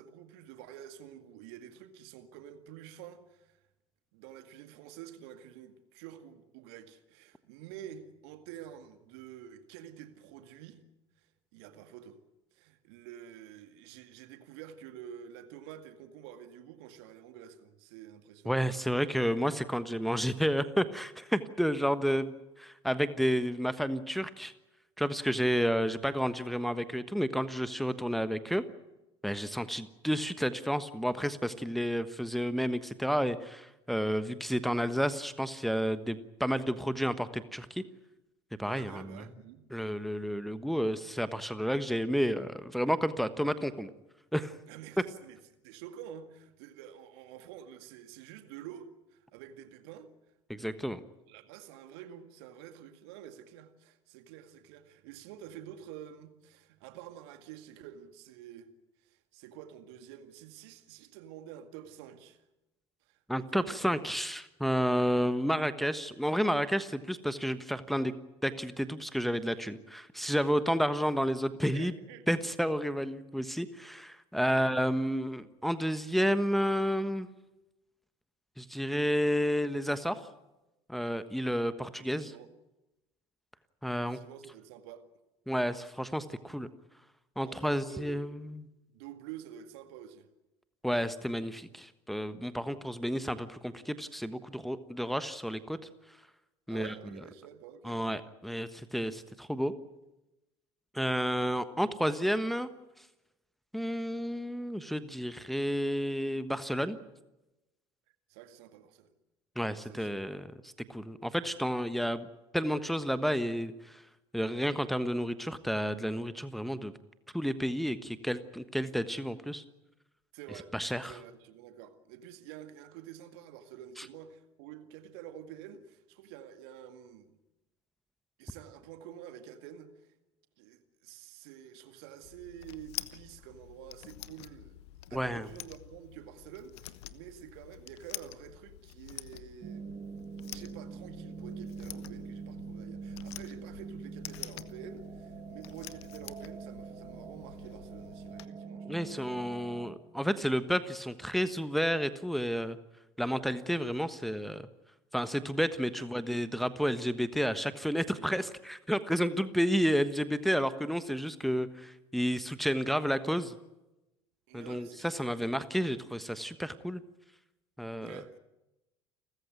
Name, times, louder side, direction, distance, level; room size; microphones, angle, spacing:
voice 1, 0.0-3.6 4.1-10.8 11.2-11.3 11.5-12.2 12.5-18.6 38.6-39.6 44.7-45.4 45.6-50.1 51.3-58.7 59.0-62.4 63.1-63.8 71.0-71.1 71.5-72.3 74.5-74.7 82.0-82.5 84.0-85.0 87.4-88.2 88.9-90.3 96.7-98.0 108.3-109.1 109.7-110.2 120.3-120.7 121.0-127.4 128.4-130.1 130.6-134.7 135.1-139.9 140.5-149.4 156.0-156.1 164.5-165.2 168.0-168.4, right 10 dB, 60° right, 2.1 m, -49 dB
voice 2, 18.4-22.3 22.6-24.5 25.0-28.6 29.2-37.8 38.6-39.2 39.7-43.9 44.3-44.5 50.5-51.0 63.3-68.1 68.4-71.9 72.3-77.3 78.6-80.3 80.9-82.3 83.8-84.2 85.5-86.7 87.4-88.7 90.8-95.8 96.7-96.9 97.8-99.7 100.9-102.7 103.7-107.0 109.6-112.3 112.5-114.0 114.3-116.9 117.3-119.6 120.7-121.1 135.1-135.4 148.8-152.8 153.2-154.7 155.1-163.5 164.5-167.0 167.8-168.2, equal, ahead, 1.3 m, -31 dB
turning lock on a door handle, 132.2-148.4, left 14 dB, 65° left, 1.0 m, -47 dB
sound 1, 139.6-150.0, right 5 dB, 35° right, 2.1 m, -44 dB
29.5 x 14.5 x 9.2 m
figure-of-eight pair, 65°, 15 cm